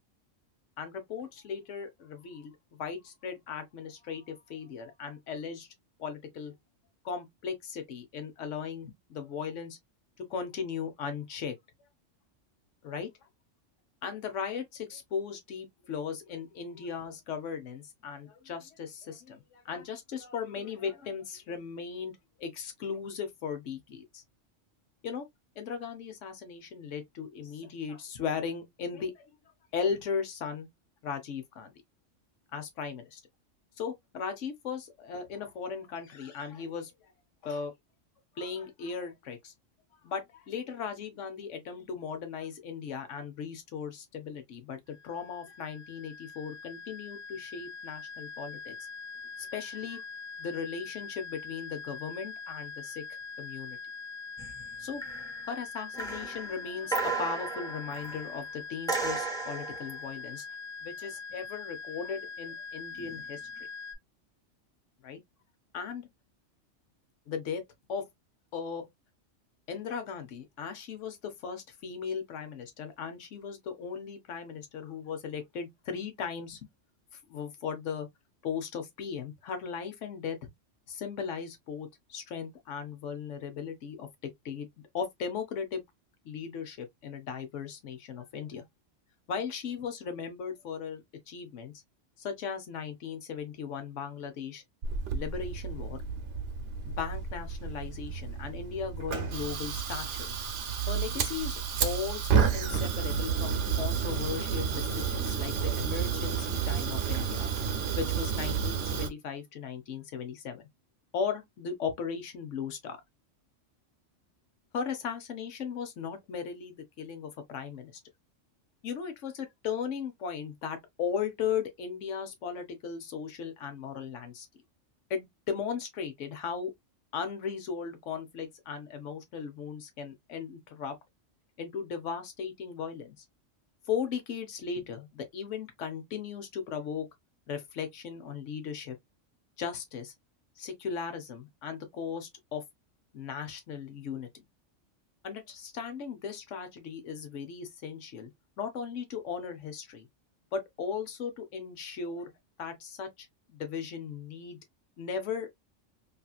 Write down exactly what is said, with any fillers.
And reports later revealed widespread administrative failure and alleged political complexity in allowing the violence to continue unchecked, right? And the riots exposed deep flaws in India's governance and justice system. And justice for many victims remained exclusive for decades. You know, Indira Gandhi assassination led to immediate swearing in the elder son Rajiv Gandhi as prime minister. So Rajiv was uh, in a foreign country and he was uh, playing air tricks. But later Rajiv Gandhi attempted to modernize India and restore stability. But the trauma of nineteen eighty-four continued to shape national politics, especially the relationship between the government and the Sikh community. So her assassination remains a powerful reminder of the dangerous political violence which is ever recorded in Indian history, right? And the death of uh, Indira Gandhi, as she was the first female prime minister and she was the only prime minister who was elected three times f- for the post of P M, her life and death symbolize both strength and vulnerability of dictate of democratic leadership in a diverse nation of India. While she was remembered for her achievements such as nineteen seventy-one Bangladesh Liberation War, bank nationalization, and India growing global stature, her legacy is also inseparable from controversial decisions like the emergency time of India, which was nineteen seventy-five to nineteen seventy-seven, or the Operation Blue Star. Her assassination was not merely the killing of a prime minister. You know, it was a turning point that altered India's political, social, and moral landscape. It demonstrated how unresolved conflicts and emotional wounds can interrupt into devastating violence. Four decades later, the event continues to provoke reflection on leadership, justice, secularism, and the cost of national unity. Understanding this tragedy is very essential not only to honor history but also to ensure that such division need never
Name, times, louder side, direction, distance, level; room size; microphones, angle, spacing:
voice 1, 0.8-5.7 6.0-6.5 7.0-9.8 10.2-11.5 12.8-13.1 14.0-24.2 25.0-25.3 25.6-29.2 29.7-30.7 31.0-31.7 32.5-33.2 33.8-36.9 37.4-37.7 38.4-39.5 40.0-48.7 49.5-50.0 50.4-53.0 53.4-53.8 54.8-55.0 55.5-60.5 60.8-63.7 65.0-65.2 65.7-66.1 67.3-67.6 67.9-68.1 68.5-68.9 69.7-76.7 77.3-78.1 78.4-80.5 80.9-84.1 84.4-84.7 84.9-85.8 86.2-88.6 89.3-91.7 92.2-94.6 95.1-96.0 96.8-100.4 100.9-107.5 108.0-110.6 111.1-113.0 114.7-117.9 118.8-124.5 125.1-126.7 127.1-131.0 131.6-133.2 133.9-137.1 137.5-139.0 139.6-140.1 140.6-142.6 143.1-144.3 145.2-148.3 148.6-150.1 150.5-152.3 152.6-154.6 155.0-155.5, left 6 dB, 75° left, 1.2 m, -37 dB
sound 1, 44.9-64.0, left 5 dB, 45° right, 0.8 m, -43 dB
sound 2, 54.4-54.7 55.0-55.6 55.9-58.4 58.9-60.0 63.0-63.2, right 4 dB, 5° left, 0.6 m, -35 dB
Fire, 94.8-109.1, right 7 dB, 70° right, 1.0 m, -31 dB
2.9 x 2.8 x 2.3 m
omnidirectional pair, 1.3 m